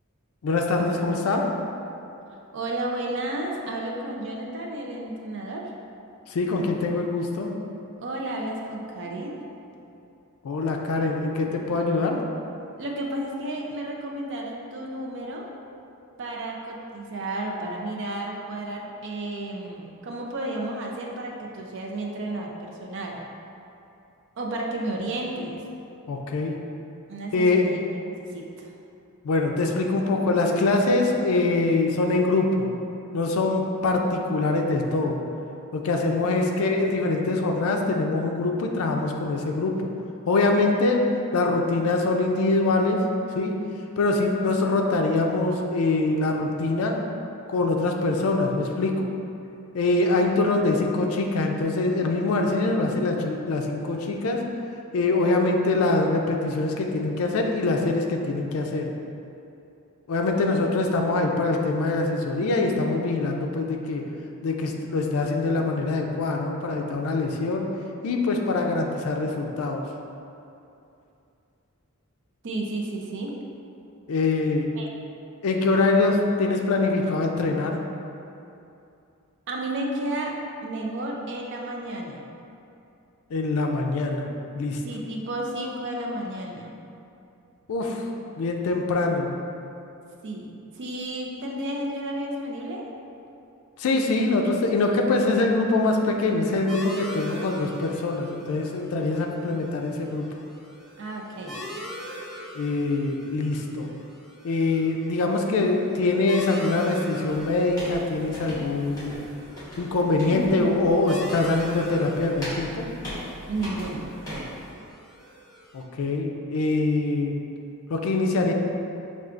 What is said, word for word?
Buenas tardes, ¿cómo está? Hola, buenas. Hablo con Jonathan, el entrenador. Sí, con quien tengo el gusto. Hola, hablas con Karen. Hola, Karen, ¿en qué te puedo ayudar? Lo que pasa es que me recomendaron tu número para cotizar o para mirar o cuadrar eh, cómo podríamos hacer para que tú seas mi entrenador personal o para que me orientes. Ok. Una asesoría que Eh, necesito. bueno, te explico un poco. Las clases eh, son en grupo, no son particulares del todo. Lo que hacemos es que en diferentes jornadas tenemos un grupo y trabajamos con ese grupo. Obviamente las rutinas son individuales, ¿sí? Pero sí nos rotaríamos eh, la rutina con otras personas, me explico. Eh, hay turnos de cinco chicas, entonces el mismo ejercicio lo hacen las, chi- las cinco chicas, eh, obviamente las repeticiones que tienen que hacer y las series que tienen que hacer. Obviamente nosotros estamos ahí para el tema de la asesoría y estamos vigilando pues de que, de que lo esté haciendo de la manera adecuada, ¿no? Para evitar una lesión y pues para garantizar resultados. Sí, sí, sí, sí. Eh, ¿en qué horarios tienes planificado entrenar? A mí me queda mejor en la mañana. En la mañana, listo. Sí, tipo cinco de la mañana. Uf, bien temprano. Sí, sí, ¿tendrías el horario disponible? Sí, sí, nosotros, y no que pues es el grupo más pequeño, es el grupo que tengo con dos personas, entonces entrarías a complementar ese grupo. Ah, ok. Eh, listo. Eh, digamos que tienes alguna restricción médica, tienes algún inconveniente o, o estás haciendo terapia de grupo. Ninguno. Ok. Eh, lo que iniciaré.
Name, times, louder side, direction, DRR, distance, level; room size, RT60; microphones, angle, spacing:
voice 1, 0.4-1.5 6.3-7.5 10.4-12.2 26.1-26.6 27.3-27.7 29.2-32.7 33.1-35.2 35.7-39.8 40.3-41.0 41.3-43.0 43.3-43.5 44.0-47.0 47.5-49.1 49.7-54.4 54.9-58.9 60.1-64.0 64.4-67.7 68.0-69.9 74.1-74.7 75.4-77.8 83.3-84.3 84.5-84.8 87.7-88.1 88.4-89.3 93.8-100.3 102.5-103.9 104.4-109.2 109.8-112.9 115.7-117.4 117.9-118.5, left 3 dB, 80° left, 2 dB, 0.4 m, -24 dB
voice 2, 2.5-5.7 8.0-9.4 12.8-15.5 16.2-23.2 24.4-25.6 27.1-27.8 28.2-28.7 36.2-36.7 60.3-60.6 72.4-73.3 74.8-74.9 79.5-80.3 80.6-82.2 84.8-86.7 90.2-92.9 101.0-101.6 110.3-110.8 113.5-114.6, right 1 dB, 60° right, 0 dB, 0.5 m, -32 dB
sound 1, 96.7-115.8, equal, ahead, 0.5 m, -42 dB
sound 2, 107.3-114.7, equal, 20° left, 1.2 m, -39 dB
5.7 x 2.3 x 2.4 m, 2.7 s
head